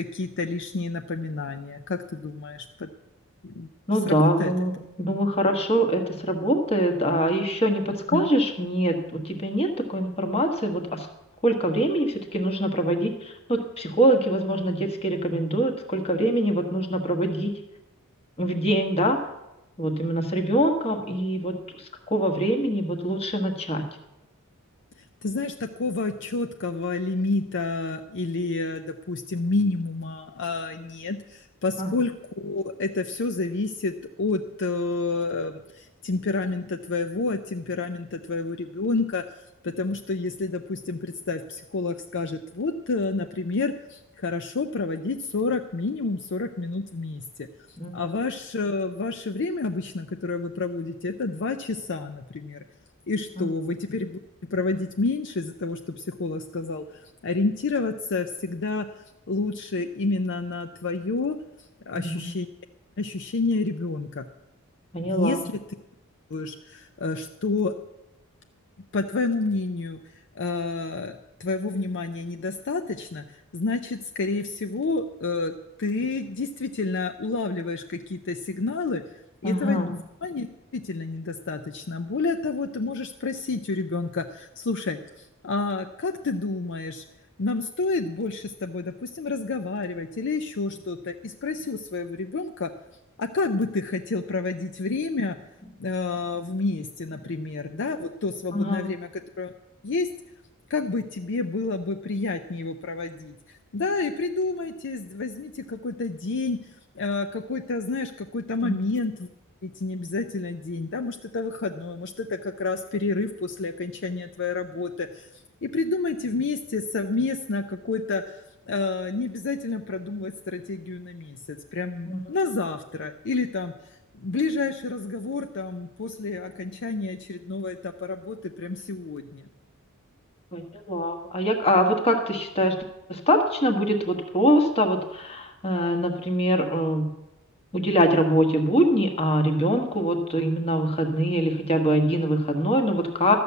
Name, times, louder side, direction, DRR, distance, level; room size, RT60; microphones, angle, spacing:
voice 1, 0.0-2.9 3.4-3.7 4.1-4.5 8.1-8.3 25.2-39.3 39.6-52.6 53.1-58.9 59.3-61.4 61.9-62.5 63.0-64.2 65.0-65.4 66.3-67.8 68.9-75.5 75.8-80.5 80.7-87.0 87.4-92.7 93.2-95.4 95.8-99.1 99.4-99.5 99.8-100.1 100.7-103.4 103.7-109.3 109.6-115.3 115.6-123.7 124.1-129.5, left 3 dB, 55° left, 6 dB, 0.6 m, -29 dB
voice 2, 3.9-4.7 5.0-11.1 11.4-17.5 18.4-19.2 19.8-21.5 22.1-23.8 31.8-31.9 47.8-47.9 53.4-53.5 61.9-62.2 64.9-65.4 79.4-79.9 98.5-98.9 108.6-108.8 122.1-122.2 130.5-132.7 133.1-137.1 137.7-143.4, equal, 25° left, 4 dB, 1.4 m, -23 dB
13.0 x 6.8 x 8.1 m, 0.94 s
head